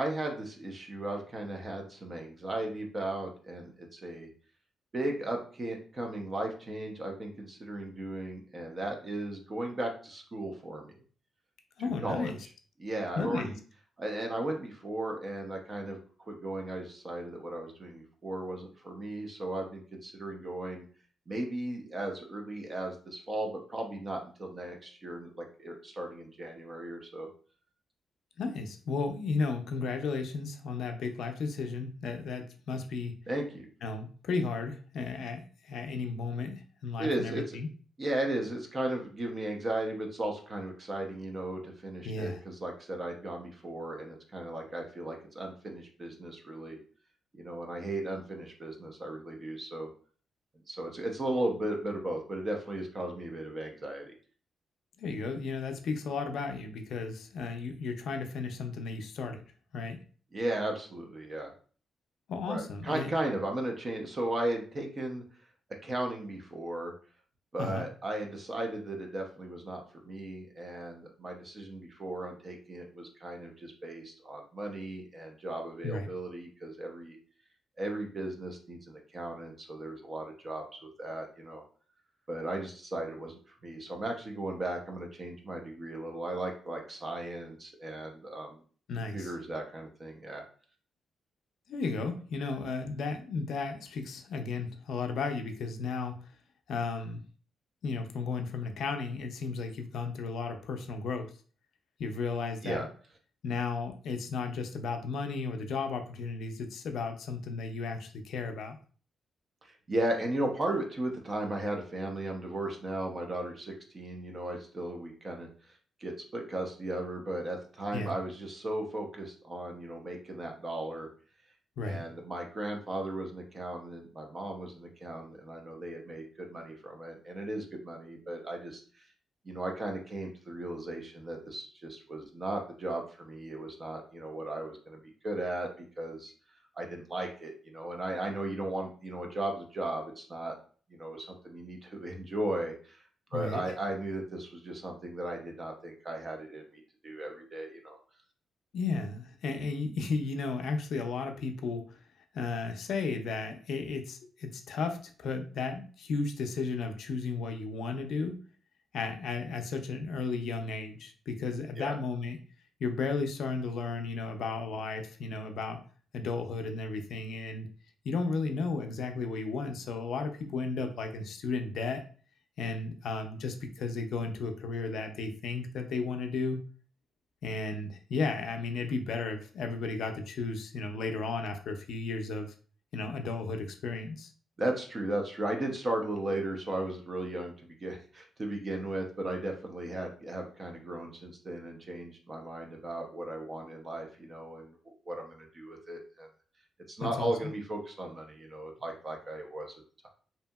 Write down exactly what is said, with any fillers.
I had this issue I've kinda had some anxiety about, and it's a big upcoming life change I've been considering doing, and that is going back to school for me, to Oh, nice. college. Yeah, I already Nice. I and I went before and I kind of quit going. I decided that what I was doing before wasn't for me, so I've been considering going maybe as early as this fall, but probably not until next year, like, er, starting in January or so. Nice. Well, you know, congratulations on that big life decision. That that must be, Thank you. you know, pretty hard a at at any moment in It life and is, it's everything. yeah, it is, it's kind of giving me anxiety, but it's also kind of exciting, you know, to finish it Yeah. 'cause like I said, I'd gone before, and it's kinda like I feel like it's unfinished business really, you know, and I hate unfinished business, I really do, so so it's it's a little bit bit of both, but it definitely has caused me a bit of anxiety. There you go. You know, that speaks a lot about you because, uh, you you're trying to finish something that you started, right? Yeah, absolutely, yeah. Well, Right. awesome, Kind and kind of, I'm gonna change so I had taken accounting before, Uh-huh. but I had decided that it definitely was not for me, and my decision before on taking it was kind of just based on money and job Right. availability 'cause every every business needs an accountant, so there's a lot of jobs with that, you know, but I just decided it wasn't for me, so I'm actually going back, I'm gonna change my degree a little. I like like science and, um, Nice. computers, that kind of thing, yeah. There you go. You know, uh, that that speaks again a lot about you because now, um, you know, from going from an accounting, it seems like you've gone through a lot of personal growth. You've realized Yeah. that now it's not just about the money or the job opportunities, it's about something that you actually care about. Yeah, and, you know, part of it too at the time, I had a family, I'm divorced now, my daughter's sixteen, you know, I still we kinda get split custody of her, but at the time, Yeah. I was just so focused on, you know, making that dollar, Right. and my grandfather was an accountant, my mom was an accountant, and I know they had made good money from it, and it is good money, but I just you know, I kinda came to the realization that this just was not the job for me, it was not, you know, what I was gonna be good at because I didn't like it, you know, and I I know you don't want you know, a job's a job, it's not, you know, something you need to enjoy, but Right. I I knew that this was just something that I did not think I had it in me to do every day, you know? Yeah, and and y you know, actually, a lot of people, uh, say that it it's it's tough to put that huge decision of choosing what you wanna do at at at such an early, young age, because at Yeah. that moment, you're barely starting to learn, you know, about life, you know, about adulthood and everything, and you don't really know exactly what you want, so a lot of people end up, like, in student debt, and, um, just because they go into a career that they think that they wanna do, and, yeah, I mean, it'd be better if everybody got to choose, you know, later on after a few years of, you know, adulthood experience. That's true, that's true. I did start a little later, so I was really young to begin to begin with, but I definitely had have kinda grown since then and changed my mind about what I want in life, you know, and w what I'm gonna do with it, and it's not That's all gonna awesome. be focused on money, you know, like like I was at the time.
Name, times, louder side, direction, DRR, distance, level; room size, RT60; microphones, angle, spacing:
voice 1, 0.0-4.3 4.9-10.9 12.0-12.3 12.8-13.6 14.0-20.8 21.3-27.3 33.3-33.7 37.0-37.6 38.0-46.8 47.3-49.9 50.7-54.2 60.3-61.5 62.5-65.2 65.8-66.9 67.5-77.2 77.8-81.6 82.3-88.6 89.1-90.4 102.6-102.9 109.6-115.5 116.0-121.1 121.8-128.8 129.4-136.3 136.8-140.5 140.9-143.0 143.3-148.0 161.8-161.9 184.6-196.3 196.9-199.7, right 1 dB, 25° right, 2 dB, 0.5 m, -36 dB
voice 2, 11.8-12.4 13.2-13.5 28.4-33.1 33.8-37.7 42.1-42.4 55.0-59.4 59.7-60.0 62.3-63.1 67.6-67.8 75.8-76.1 88.9-89.3 91.7-96.2 96.7-97.2 97.8-101.3 102.0-102.9 103.4-108.8 117.9-118.1 121.8-122.0 143.3-143.6 148.7-151.8 152.3-158.4 158.9-162.4 162.8-165.8 166.1-167.7 168.1-172.0 172.6-176.6 177.4-182.5 182.9-184.3 197.0-197.3, left 4 dB, 65° left, 5 dB, 0.4 m, -34 dB
2.7 x 2.7 x 2.2 m, 0.42 s
wide cardioid pair, 175°, 0 cm